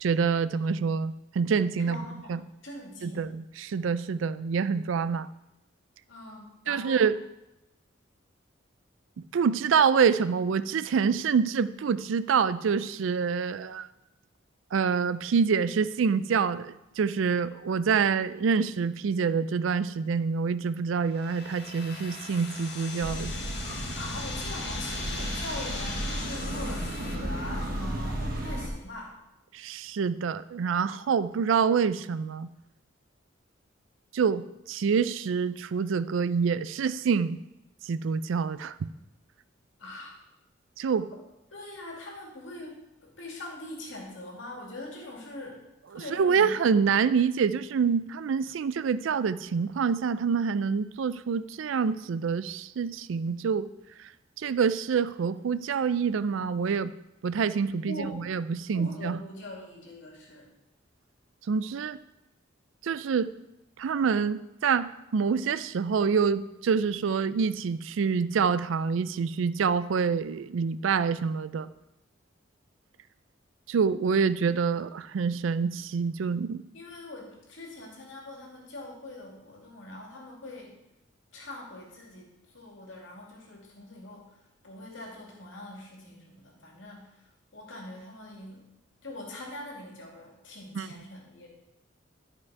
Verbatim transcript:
觉得怎么说很震惊的部分。震惊。是的，是的，是的，也很抓马。嗯，就然后是不知道为什么，我之前甚至不知道，就是呃，P 姐是信教的。就是我在认识 P 姐的这段时间里面，我一直不知道原来她其实是信基督教的。啊，我记得好像是在我们就是做了这个啊什么保护太行吧。是的，然后不知道为什么，就其实厨子哥也是信基督教的。啊，就对呀，他们不会被上帝谴责吗？我觉得这种是特别所以我也很难理解，就是他们信这个教的情况下，他们还能做出这样子的事情，就这个是合乎教义的吗？我也不太清楚，毕竟我不也不不合信教。乎教义，这个是。总之，就是他们在某些时候又就是说一起去教堂，一起去教会礼拜什么的，就我也觉得很神奇。就因为我之前参加过他们教会的活动，然后他们会忏悔自己做过的，然后就是从此以后不会再做同样的事情什么的。反正我感觉他们一个，就我参加的那个教会挺虔诚的，也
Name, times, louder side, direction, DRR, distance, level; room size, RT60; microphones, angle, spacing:
voice 1, 0.0-2.0 2.3-2.4 3.0-5.3 6.7-7.2 9.3-13.9 14.7-23.3 29.5-32.5 34.1-37.4 37.8-38.9 40.8-41.1 45.9-53.7 54.4-56.9 57.2-59.2 61.5-62.0 62.8-63.3 63.8-71.7 73.7-76.6 90.7-90.9, right 6 dB, 80° right, 15 dB, 0.4 m, -26 dB
voice 2, 1.8-3.3 6.1-7.0 23.9-29.2 39.8-40.2 41.0-41.1 41.5-45.6 45.9-46.9 57.8-58.3 58.7-60.5 76.7-80.8 81.3-84.3 84.6-87.2 87.5-88.6 89.0-91.5, left 1 dB, 75° left, -2 dB, 2.2 m, -42 dB
sound 1, 21.0-27.2, left 3 dB, 55° left, 1.3 m, -39 dB
sound 2, 23.0-28.7, right 1 dB, 50° right, 1.2 m, -34 dB
11.5 x 5.3 x 4.7 m, 0.90 s
head